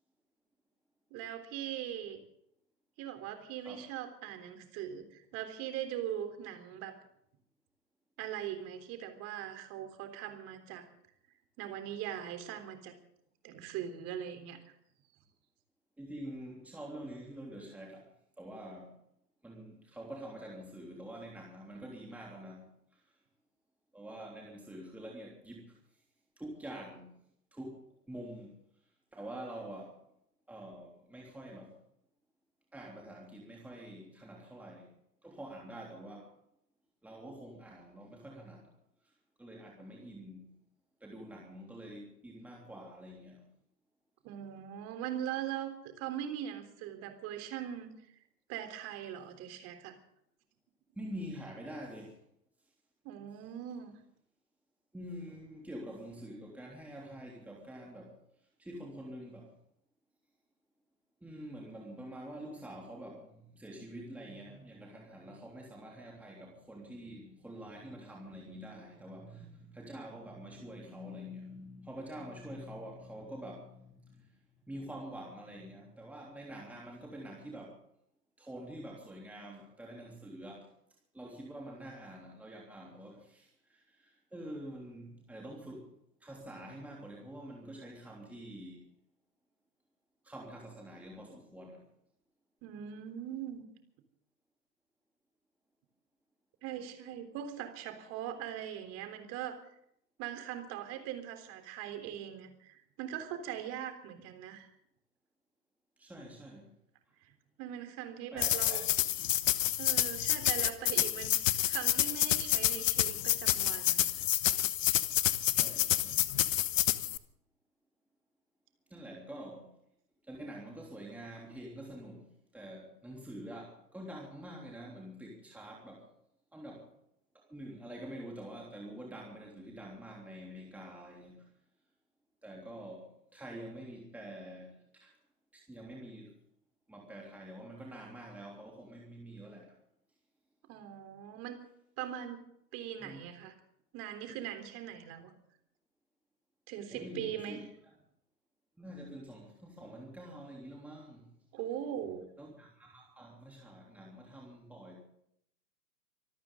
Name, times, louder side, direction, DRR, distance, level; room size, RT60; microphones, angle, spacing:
voice 1, 1.1-2.2 3.0-7.0 8.2-10.9 11.6-12.9 13.4-14.6 44.2-48.0 48.5-50.0 53.0-54.0 92.6-93.7 96.6-99.6 100.2-104.7 107.2-107.3 107.6-108.9 109.8-114.2 140.7-141.6 142.0-143.5 143.9-145.3 146.7-147.7 151.5-152.2, right 10 dB, 30° right, 8 dB, 3.6 m, -41 dB
voice 2, 16.0-18.1 18.4-19.0 19.4-23.0 23.9-25.8 26.4-27.2 27.5-28.6 29.1-30.0 30.5-31.8 32.7-35.0 35.2-36.3 37.0-38.7 39.4-40.6 41.0-43.5 50.9-52.2 54.9-58.1 58.6-59.6 61.2-74.4 74.7-77.7 78.4-80.7 81.1-85.9 86.2-88.9 90.2-91.9 106.0-106.7 108.3-109.0 115.5-116.2 118.9-119.7 120.2-126.1 126.5-126.9 127.3-131.5 132.4-135.1 135.5-136.3 136.9-139.8 143.0-143.2 146.9-147.6 148.8-151.3 152.4-155.0, right 1 dB, 5° right, -2 dB, 3.4 m, -47 dB
sound 1, 108.4-117.2, left 12 dB, 50° left, 1.3 m, -29 dB
25.5 x 14.0 x 3.8 m, 0.71 s
figure-of-eight pair, 120°, 49 cm